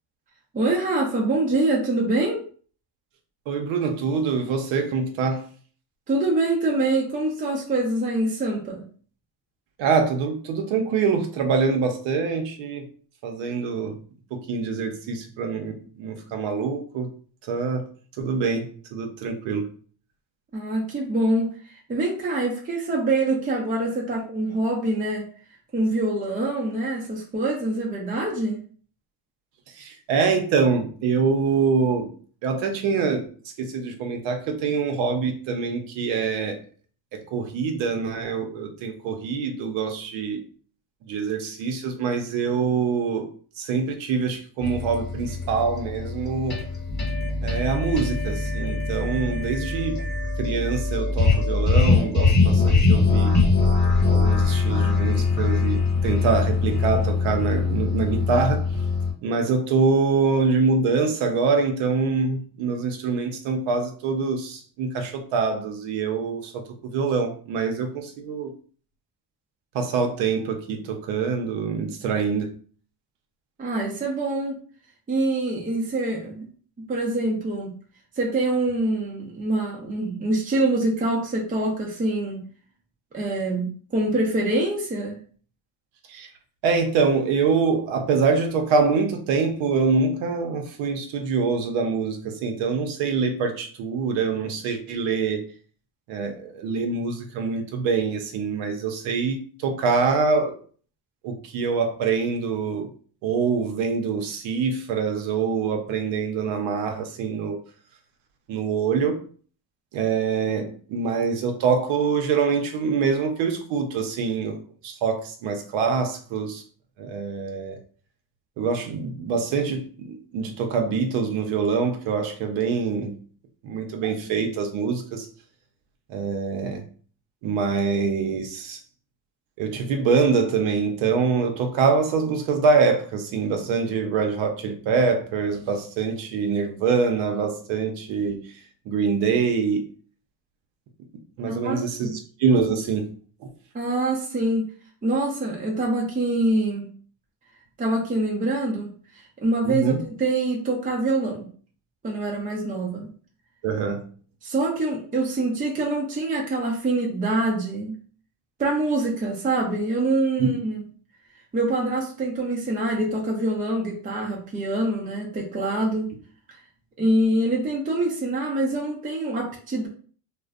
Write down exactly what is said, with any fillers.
Oi, Rafa, bom dia, tudo bem? Oi, Bruno, tudo? E você, como que tá? Tudo bem também. Como estão as coisas aí em Sampa? Ah, tudo, tudo tranquilo, trabalhando bastante, fazendo um pouquinho de exercício para não, não ficar maluco, tá tudo bem, tudo tranquilo. Ah, que bom. Vem cá, eu fiquei sabendo que agora você tá com um hobby, né? Com violão, né? Essas coisas, é verdade? É, então, eu, eu até tinha esquecido de comentar que eu tenho um hobby também que é, é corrida, né? Eu, eu tenho corrido, gosto de, de exercícios, mas eu sempre tive, acho que como hobby principal mesmo, é a música, assim. Então, desde criança eu toco violão, gosto bastante de ouvir alguns estilos de música e tentar replicar, tocar na, na guitarra. Mas eu tô de mudança agora, então meus instrumentos estão quase todos encaixotados e eu só toco violão, mas eu consigo passar o tempo aqui tocando, me distraindo. Ah, isso é bom. E, e você, por exemplo, você tem um, uma- um, um estilo musical que você toca assim, é, com preferência? É, então, eu, apesar de tocar há muito tempo, eu nunca fui estudioso da música, assim, então eu não sei ler partitura, eu não sei ler, ler música muito bem, assim, mas eu sei tocar o que eu aprendo ou vendo cifras ou aprendendo na marra, assim, no, no olho. Mas eu toco geralmente o mesmo que eu escuto, assim, os rocks mais clássicos. Eu gosto bastante de tocar Beatles no violão, porque eu acho que é bem, muito bem feito as músicas, mas eu tive banda também, então eu tocava essas músicas da época, assim, bastante Red Hot Chili Peppers, bastante Nirvana, bastante Green Day, mais ou menos Ah, esses estilos, assim. ah, sim. Nossa, eu tava aqui. Estava aqui lembrando, uma vez eu Uhum. tentei tocar violão, quando eu era mais nova. Aham. Só que eu, eu senti que eu não tinha aquela afinidade para música, sabe? Eu não. Meu padrasto tentou me ensinar, ele toca violão, guitarra, piano, né, teclado. E ele tentou me ensinar, mas eu não tenho aptidão.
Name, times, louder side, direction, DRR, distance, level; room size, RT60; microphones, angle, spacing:
voice 1, 0.5-2.4 6.1-8.8 20.5-25.3 25.7-28.6 73.6-74.6 75.1-76.4 76.9-77.7 78.2-82.4 83.1-85.2 141.5-142.2 143.7-144.7 145.0-146.9 147.8-151.5 152.0-153.1 154.4-158.0 158.6-160.8 161.5-166.1 166.5-166.6 167.0-169.9, right 2 dB, 20° right, -1 dB, 0.5 m, -25 dB
voice 2, 3.5-5.5 9.8-12.9 13.2-14.0 14.3-17.1 17.5-17.8 18.2-19.7 29.8-32.1 32.4-33.2 33.6-36.6 37.3-40.4 41.1-43.3 43.6-46.6 47.4-50.0 50.4-53.4 54.1-58.7 59.2-66.6 66.9-68.5 69.7-72.5 86.1-86.3 86.6-95.4 96.1-100.5 101.2-102.9 103.2-107.6 108.5-109.1 109.9-114.5 114.8-116.6 117.0-117.8 118.6-123.2 123.6-125.3 126.1-126.8 127.4-128.8 129.6-138.4 138.9-139.9 141.4-143.1 149.6-150.0 153.6-154.1 160.4-160.5, right 5 dB, 70° right, 4 dB, 0.7 m, -24 dB
sound 1, 44.6-59.1, left 3 dB, 20° left, 1.1 m, -22 dB
2.4 x 2.1 x 2.4 m, 0.43 s
supercardioid pair, 80°, 47 cm